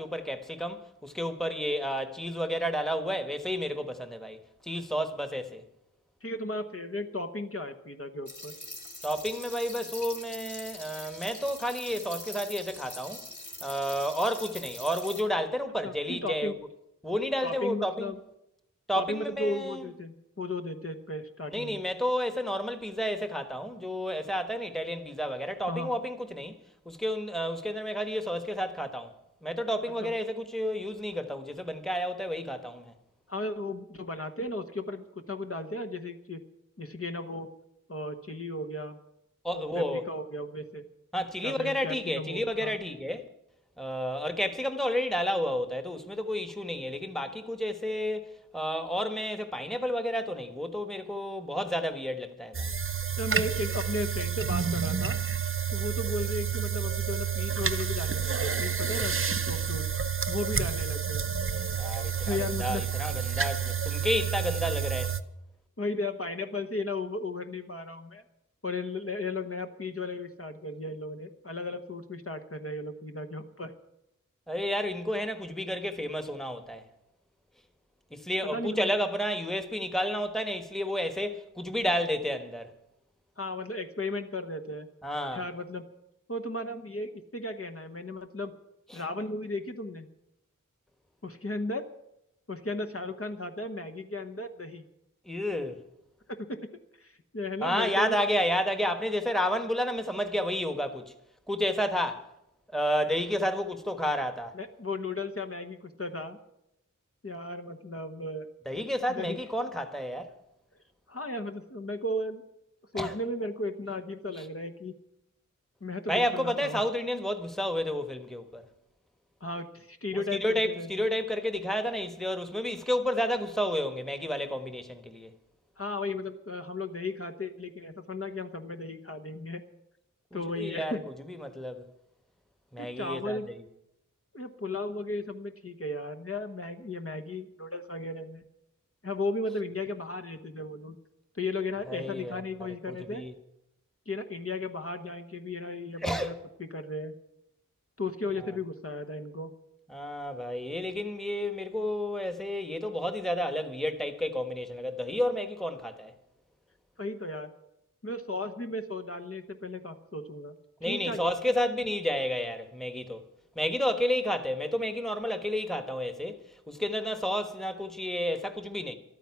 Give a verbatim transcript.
ऊपर कैप्सिकम, उसके ऊपर ये चीज़ वगैरह डाला हुआ है, वैसे ही मेरे को पसंद है भाई, चीज़ सॉस बस ऐसे। ठीक है, तुम्हारा फेवरेट टॉपिंग क्या है पिज़्ज़ा के ऊपर? टॉपिंग में भाई बस वो मैं आ, मैं तो खाली ये सॉस के साथ ही ऐसे खाता हूँ, और कुछ नहीं। और वो जो डालते हैं ऊपर जेली जय वो नहीं डालते, वो टॉपिंग टॉपिंग में मैं वो जो देते हैं नहीं नहीं मैं तो ऐसे नॉर्मल पिज़्ज़ा ऐसे खाता हूँ, जो ऐसा आता है ना इटालियन पिज़्ज़ा वगैरह, टॉपिंग वॉपिंग कुछ नहीं उसके उसके अंदर मैं खाली ये सॉस के साथ खाता हूँ। मैं तो टॉपिंग वगैरह ऐसे कुछ यूज़ नहीं करता हूँ, जैसे बन के आया होता है वही खाता हूँ मैं। हाँ, वो जो बनाते हैं ना उसके ऊपर कुछ ना कुछ डालते हैं, जैसे जैसे कि ना वो चिली हो गया और वो हो गया वैसे। हाँ, चिली वगैरह ठीक है, चिली वगैरह ठीक है, और कैप्सिकम तो ऑलरेडी डाला हुआ होता है तो उसमें तो कोई इशू नहीं है। लेकिन बाकी कुछ ऐसे और मैं ऐसे पाइनएप्पल वगैरह तो नहीं, वो तो मेरे को बहुत ज़्यादा वियर्ड लगता है भाई। मैं एक अपने फ्रेंड से बात कर रहा था तो वो तो बोल रहे हैं कि मतलब अभी तो है ना पीच वगैरह भी डालने लगे, पीच पता है ना वो भी डालने लगे यार। इतना इतना गंदा सुन के इतना गंदा लग रहा है वही यार, पाइनएप्पल से ना उभर नहीं पा रहा हूँ मैं। और ये लोग नया पीच वाले भी स्टार्ट कर दिया, इन लोगों ने अलग अलग फ्रूट्स भी स्टार्ट कर दिया ये लोग पिज़्ज़ा के ऊपर। अरे यार इनको है ना कुछ भी करके फेमस होना होता है, इसलिए कुछ अलग अपना यूएसपी निकालना होता है ना, इसलिए वो ऐसे कुछ भी डाल देते हैं अंदर। हाँ, मतलब एक्सपेरिमेंट कर देते हैं। हाँ यार, मतलब वो तुम्हारा ये इस पे क्या कहना है? मैंने मतलब रावण मूवी देखी तुमने? उसके अंदर उसके अंदर शाहरुख खान खाता है मैगी के अंदर दही। हाँ याद आ गया याद आ गया आपने जैसे रावण बोला ना, मैं समझ गया वही होगा, कुछ कुछ ऐसा था, दही के साथ वो कुछ तो खा रहा था, वो नूडल्स या मैगी कुछ तो था यार। मतलब दही के साथ मैगी कौन खाता है यार? हाँ यार, मतलब मेरे को सोचने में मेरे को इतना अजीब सा लग रहा है कि मैं तो भाई आपको पता है साउथ इंडियंस बहुत गुस्सा हुए थे वो फिल्म के ऊपर। हाँ, स्टीरियोटाइप स्टीरियोटाइप करके दिखाया था ना इसलिए, और उसमें भी इसके ऊपर ज्यादा गुस्सा हुए होंगे मैगी वाले कॉम्बिनेशन के लिए। हाँ वही, मतलब हम लोग दही खाते लेकिन ऐसा सुनना कि हम सब में दही खा देंगे तो वही यार कुछ भी मतलब मैगी के साथ दही। ये पुलाव वगैरह सब में ठीक है यार, यार मैगी ये मैगी नूडल्स वगैरह में यार वो भी मतलब इंडिया के बाहर रहते थे वो लोग, तो ये लोग ना ऐसा दिखाने की कोशिश कर रहे थे कि ना इंडिया के बाहर जाके भी ना ये कुछ भी कर रहे हैं, तो उसकी वजह से भी गुस्सा आया था इनको। हाँ भाई ये, लेकिन ये मेरे को ऐसे ये तो बहुत ही ज़्यादा अलग वियर्ड टाइप का कॉम्बिनेशन लगा, दही और मैगी कौन खाता है? वही तो यार, मैं सॉस भी मैं सॉस डालने से पहले काफी सोचूंगा। नहीं नहीं सॉस के साथ भी नहीं जाएगा यार, मैगी तो मैगी तो अकेले ही खाते हैं, मैं तो मैगी नॉर्मल अकेले ही खाता हूँ ऐसे, उसके अंदर ना सॉस ना कुछ ये ऐसा कुछ भी नहीं।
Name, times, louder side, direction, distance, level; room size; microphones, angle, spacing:
voice 1, 0.0-5.6 9.0-13.2 13.6-16.5 17.0-18.2 18.9-19.8 21.5-26.6 26.8-29.1 29.4-32.9 39.4-40.0 41.1-43.3 43.8-52.7 61.4-65.1 74.5-76.8 78.1-82.7 85.0-85.4 88.9-89.0 95.3-95.8 97.6-101.1 101.5-102.2 102.7-104.6 108.6-110.3 112.9-113.1 114.4-114.5 116.1-118.7 120.1-125.3 130.3-131.0 131.3-131.9 132.7-133.6 141.9-142.4 142.9-143.3 146.0-146.3 149.9-156.1 160.8-163.2 163.5-168.9, equal, ahead, 1.3 m, -31 dB
voice 2, 6.2-8.5 15.8-16.5 17.4-18.2 18.9-21.8 25.7-25.9 30.0-30.1 33.3-36.4 36.8-37.5 37.9-39.0 39.5-40.8 41.4-42.8 53.2-55.2 55.7-59.2 59.5-59.8 60.3-61.3 62.1-62.9 65.8-68.2 68.6-73.7 78.4-78.9 83.4-84.9 85.3-85.9 86.3-88.5 88.9-90.1 91.2-91.8 92.5-94.8 96.3-96.6 97.0-98.2 104.5-106.4 107.2-108.5 109.1-109.4 111.1-112.4 112.9-114.9 115.8-116.8 119.4-120.9 125.8-129.6 130.3-131.0 132.8-133.5 134.3-138.5 139.0-141.0 141.3-143.2 144.1-146.3 146.6-147.1 148.0-149.5 157.0-157.5 158.0-160.6 160.8-161.3, left 2 dB, 45° left, 1.1 m, -35 dB
sound 1, 8.3-15.2, left 2 dB, 60° left, 3.1 m, -43 dB
sound 2, 52.5-65.2, right 7 dB, 40° right, 0.6 m, -30 dB
12.5 x 9.2 x 9.5 m
wide cardioid pair, 45°, 33 cm